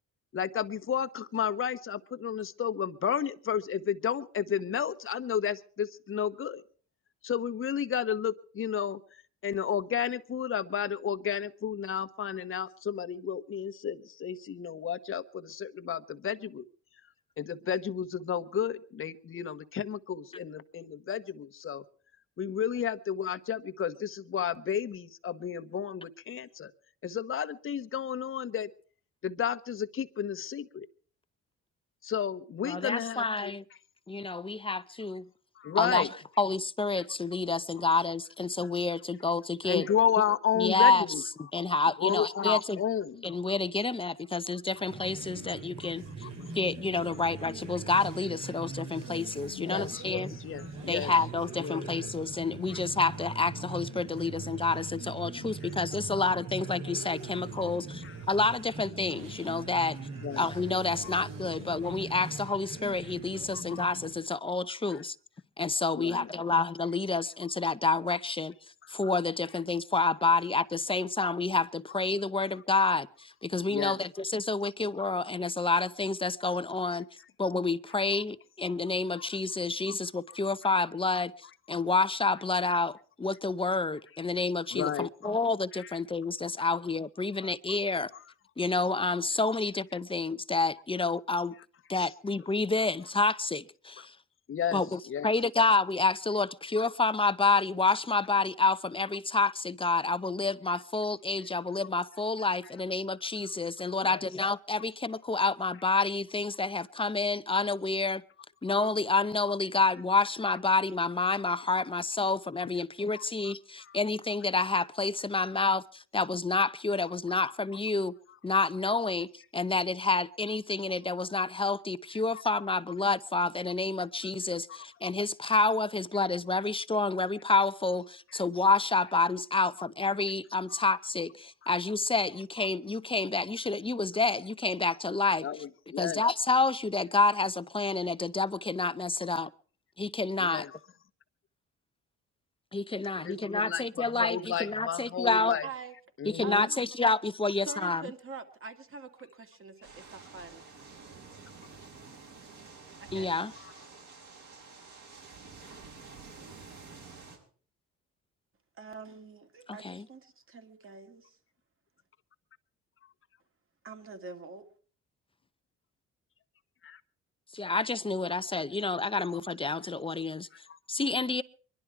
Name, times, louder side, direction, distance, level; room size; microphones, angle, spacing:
voice 1, 0.3-6.6 7.2-16.7 17.4-21.8 22.4-26.7 27.0-28.7 29.2-30.9 32.0-33.5 35.6-36.1 37.0-37.1 39.6-41.2 42.0-43.3 45.8-45.9 46.2-46.3 49.6-51.1 51.6-51.9 52.7-52.8 58.0-58.2 60.2-60.5 61.0-61.1 63.5-63.8 64.9-65.0 65.9-66.3 73.7-74.0 78.1-78.2 79.2-79.3 79.9-80.0 84.7-85.3 85.7-86.0 86.6-86.7 87.3-87.8 88.1-88.3 92.0-92.1 94.0-94.1 94.5-94.8 95.1-95.3 104.0-104.3 113.1-113.5 113.8-114.0 122.3-122.4 124.7-124.8 130.7-130.9 131.6-131.7 135.4-136.2 140.4-140.7 143.1-145.7 146.2-146.7 166.8-167.0 170.7-170.8, left 8 dB, 45° left, 1.0 m, -32 dB
voice 2, 32.6-33.6 34.1-35.3 35.8-36.1 36.4-39.9 40.6-41.0 41.5-42.8 43.2-46.3 46.5-50.3 50.9-60.0 60.4-65.2 65.6-68.5 68.9-81.3 81.7-88.1 88.6-91.5 91.9-94.2 94.7-108.2 108.6-118.1 118.4-119.3 119.5-135.5 136.0-139.5 140.0-140.7 142.7-145.6 146.3-148.0 153.1-153.5 159.7-160.0 167.5-170.5 170.9-171.4, left 3 dB, 20° left, 0.7 m, -29 dB
sound 1, 44.7-64.2, right 3 dB, 90° right, 6.0 m, -41 dB
voice 3, 145.6-145.9 146.4-146.9 147.7-150.6 153.0-153.3 158.8-161.4 163.8-164.6, right 4 dB, 45° right, 2.4 m, -44 dB
sound 2, 149.8-157.4, right 4 dB, 70° right, 6.4 m, -49 dB
24.0 x 11.5 x 4.7 m
cardioid pair, 90°, 30 cm